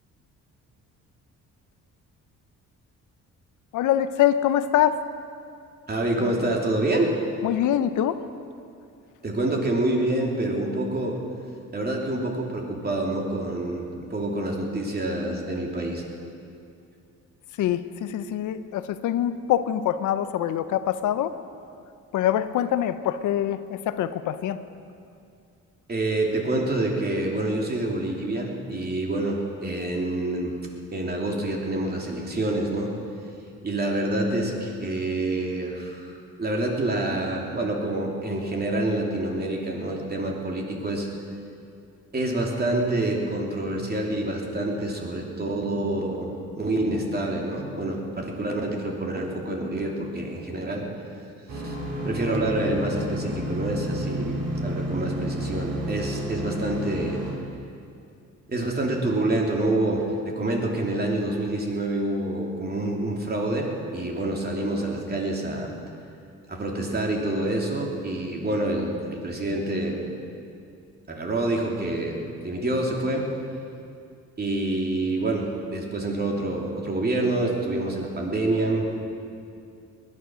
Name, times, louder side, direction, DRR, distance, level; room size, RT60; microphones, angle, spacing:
voice 1, 3.7-5.0 7.4-8.2 17.6-21.4 22.1-24.6, left 11 dB, 80° left, 12 dB, 0.7 m, -24 dB
voice 2, 5.9-7.1 9.2-11.2 11.7-16.0 25.9-30.5 30.9-32.9 33.6-41.1 42.1-50.8 51.5-51.8 52.0-57.2 58.5-63.7 63.9-65.7 66.5-70.0 71.1-73.2 74.4-78.9, right 2 dB, 30° right, 0 dB, 3.0 m, -27 dB
sound 1, 51.5-57.3, right 1 dB, 90° right, 3.4 m, -31 dB
19.0 x 11.0 x 6.3 m, 2.5 s
cardioid pair, 90°, 30 cm